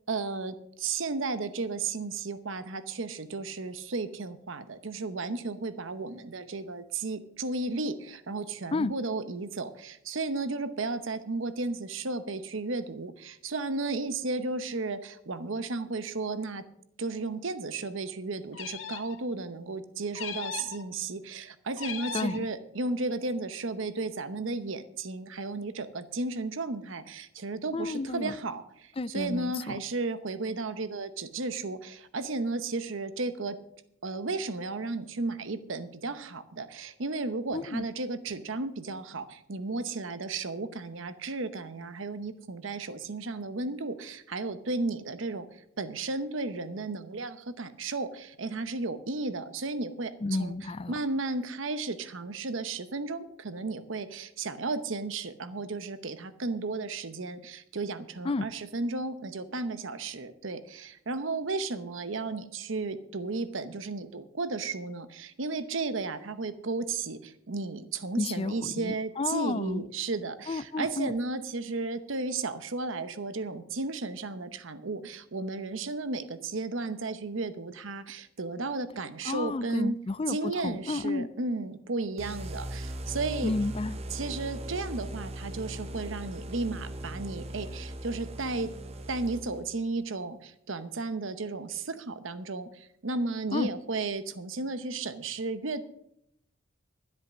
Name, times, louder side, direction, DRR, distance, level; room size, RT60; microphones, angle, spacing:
voice 1, 0.1-0.5 0.8-7.9 8.3-9.7 10.1-13.1 13.4-15.0 15.3-16.6 17.0-24.8 25.0-27.0 27.4-28.6 29.1-31.8 32.1-33.5 34.0-39.2 39.5-45.4 45.8-48.1 48.4-50.1 50.4-50.5 50.9-57.4 57.7-60.6 61.1-65.0 65.4-67.2 67.5-70.3 70.8-75.0 75.3-76.2 76.5-80.0 80.3-82.7 83.1-83.5 84.1-88.7 89.1-90.3 90.7-91.7 92.1-92.7 93.0-95.8, right 3 dB, 65° right, 12 dB, 0.9 m, -33 dB
sound 1, 18.5-19.2 20.1-20.8 21.8-22.4, left 8 dB, 70° left, 1.4 m, -38 dB
voice 2, 22.1-22.5 27.7-28.3 29.0-29.8 37.5-37.8 50.2-51.0 58.2-58.5 68.2-69.8 70.5-71.1 79.2-81.3 83.4-83.9 93.5-93.7, left 3 dB, 25° left, 16 dB, 0.4 m, -31 dB
sound 2, 82.2-89.8, right 1 dB, 30° right, 0.7 m, -39 dB
12.5 x 8.1 x 6.3 m, 0.76 s
head